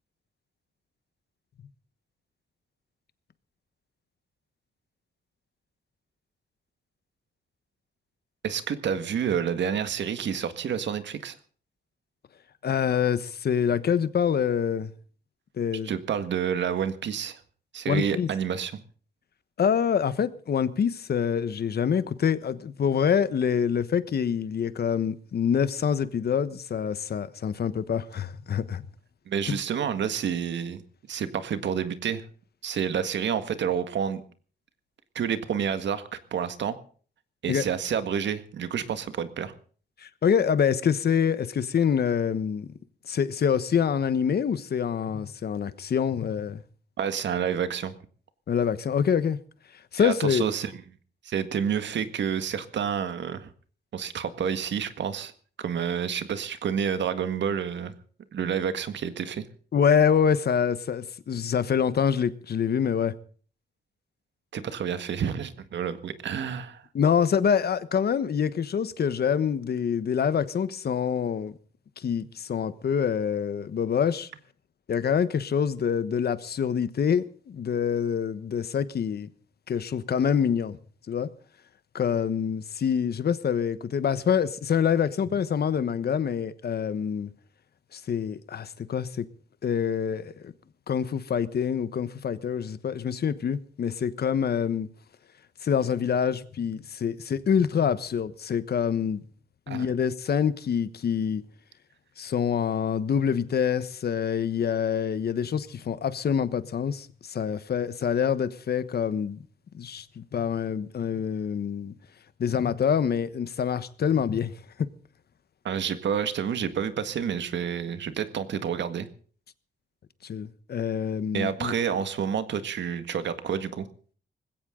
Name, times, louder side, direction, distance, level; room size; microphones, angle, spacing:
voice 1, 8.4-11.4 15.8-17.4 17.7-18.8 29.3-30.8 31.1-32.3 32.6-34.2 35.2-36.0 36.3-36.8 37.4-39.5 47.0-47.9 50.0-50.7 51.2-53.5 53.9-55.3 55.6-57.9 58.3-59.5 64.5-66.8 99.7-99.9 115.6-119.1 121.3-123.9, right 8 dB, 85° right, 1.8 m, -29 dB
voice 2, 12.6-14.9 15.6-15.9 17.9-18.3 19.6-28.9 29.5-29.6 37.5-37.6 40.0-42.7 43.1-46.6 48.5-49.4 49.9-50.4 59.7-63.1 66.9-71.5 72.0-74.3 74.9-79.3 79.7-80.8 81.1-81.3 81.9-87.3 87.9-89.3 89.6-90.5 90.9-94.9 95.6-99.2 99.7-101.4 102.2-109.4 109.7-111.9 112.4-114.9 120.2-121.7, left 7 dB, 60° left, 1.2 m, -26 dB
20.0 x 16.5 x 3.9 m
wide cardioid pair, 125°, 18 cm